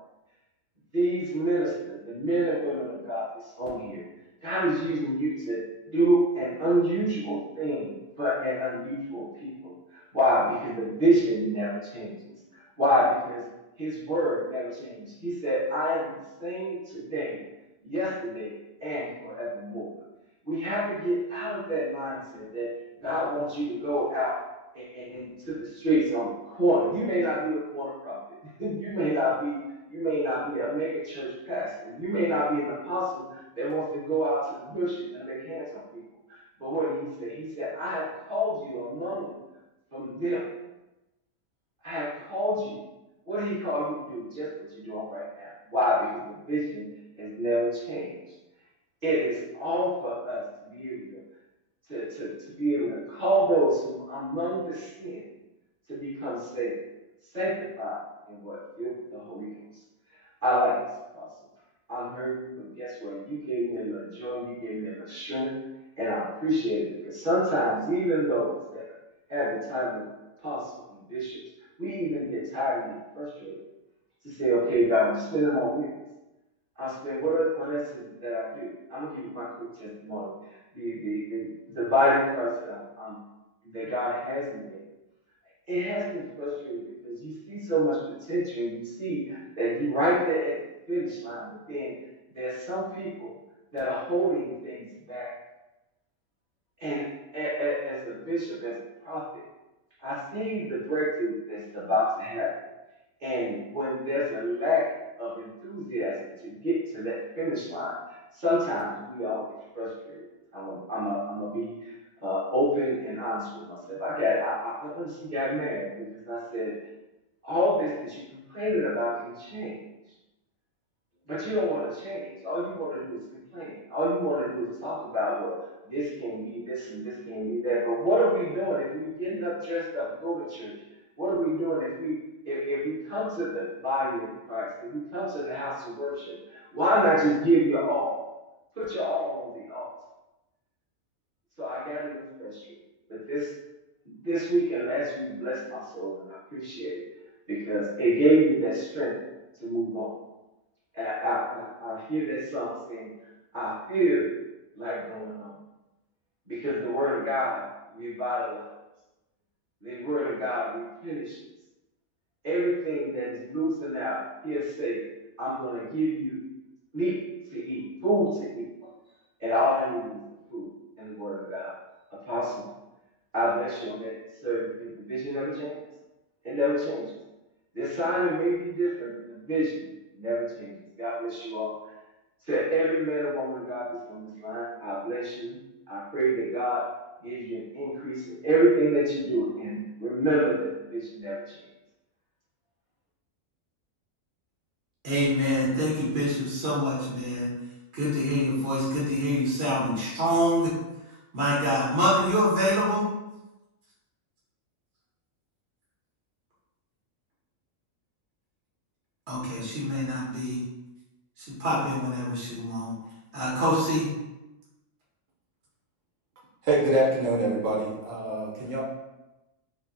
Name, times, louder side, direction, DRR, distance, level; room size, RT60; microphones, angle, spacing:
voice 1, 0.9-3.3 3.6-4.0 4.4-5.6 5.9-13.4 13.8-16.1 16.4-17.4 17.8-18.5 18.8-19.9 20.4-22.7 23.0-24.4 24.7-28.2 28.6-29.6 29.9-36.0 36.3-39.4 39.9-40.5 41.8-42.8 43.3-46.9 47.2-48.2 49.0-51.2 51.9-55.2 55.9-56.8 57.3-59.5 60.4-60.8 61.1-61.3 61.9-65.5 66.0-69.0 69.3-70.1 70.4-71.4 71.8-73.6 74.2-75.9 76.8-80.3 80.7-83.2 83.7-84.8 85.7-90.6 90.9-91.9 92.3-93.3 93.7-95.3 96.8-98.8 99.0-99.4 100.0-102.5 103.2-104.9 105.2-108.0 108.3-109.5 109.7-110.3 110.5-111.9 112.2-116.7 117.4-119.8 121.3-123.2 123.5-125.6 125.8-130.7 131.2-132.2 132.4-138.2 138.8-139.9 141.6-142.7 143.1-143.5 144.0-147.0 147.5-149.2 149.6-150.1 150.9-153.1 153.5-154.3 154.7-155.5 156.5-157.7 157.9-158.7 159.8-161.4 162.4-165.0 165.4-166.4 166.9-167.2 167.5-168.7 169.4-170.2 170.5-170.7 171.0-171.7 172.3-172.6 173.3-174.2 174.4-175.8 176.4-177.1 177.7-179.9 180.1-181.7 182.5-185.6 185.9-186.9 187.2-191.6, equal, 35° right, -9 dB, 1.5 m, -29 dB
voice 2, 195.0-197.5 197.9-200.7 201.3-203.1 209.3-210.6 211.4-212.9 213.3-214.1, equal, 55° right, -7 dB, 1.2 m, -26 dB
voice 3, 216.6-218.8, right 1 dB, 70° right, -3 dB, 1.1 m, -25 dB
5.4 x 2.1 x 2.6 m, 0.98 s
omnidirectional pair, 1.4 m